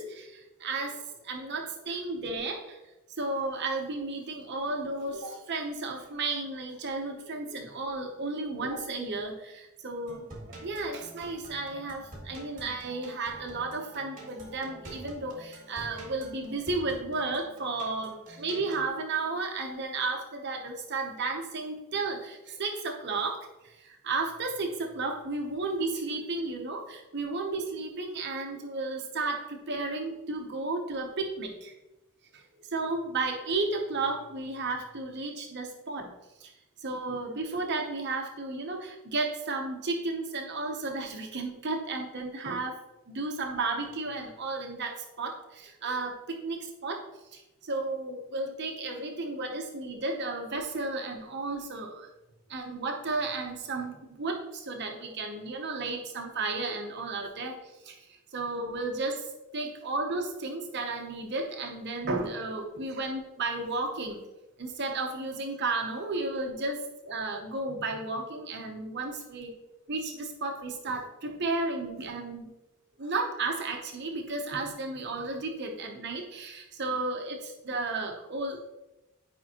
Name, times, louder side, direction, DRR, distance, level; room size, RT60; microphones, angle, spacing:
voice 1, 0.0-2.8 3.2-31.8 32.3-36.1 36.4-36.5 36.8-42.8 43.1-52.1 52.5-59.3 59.5-64.2 64.6-69.5 69.9-72.5 73.0-78.7, right 3 dB, 50° right, 2 dB, 0.8 m, -33 dB
sound 1, 10.1-18.9, right 1 dB, 35° right, 1.9 m, -47 dB
10.0 x 5.2 x 2.9 m, 1.0 s
head